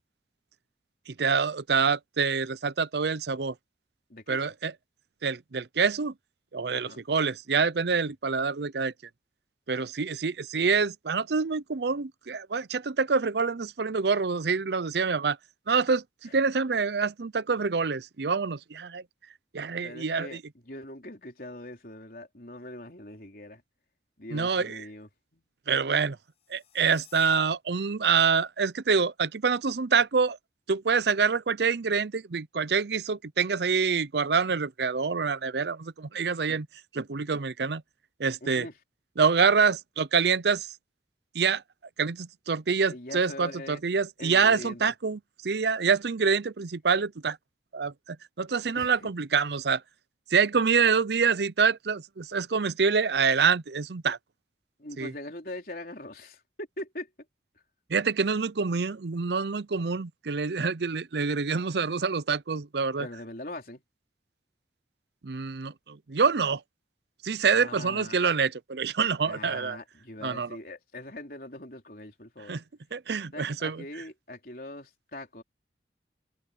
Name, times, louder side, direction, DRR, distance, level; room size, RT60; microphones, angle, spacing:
voice 1, 1.1-3.5 4.3-4.7 5.2-6.1 6.5-8.9 9.7-15.4 15.7-16.0 16.3-19.0 19.5-20.3 24.3-24.8 25.7-26.2 26.5-30.4 30.7-36.7 36.9-37.8 38.2-38.7 39.2-40.7 41.3-41.6 42.0-47.4 47.7-49.8 50.3-54.2 55.0-55.1 57.9-63.1 65.2-66.6 67.2-69.8 70.2-70.5 72.5-72.6 72.9-73.8, right 5 dB, 70° right, 0.6 m, -26 dB
voice 2, 4.1-4.5 6.7-7.0 8.0-8.1 16.2-16.4 19.8-23.6 24.2-25.4 38.4-38.8 42.9-43.8 44.2-44.9 48.7-49.1 54.8-57.1 63.0-63.8 67.5-68.2 69.2-72.6 73.3-75.4, left 1 dB, 55° left, 4.0 m, -42 dB
sound 1, 26.2-27.3, left 10 dB, 35° left, 5.1 m, -57 dB
open air
head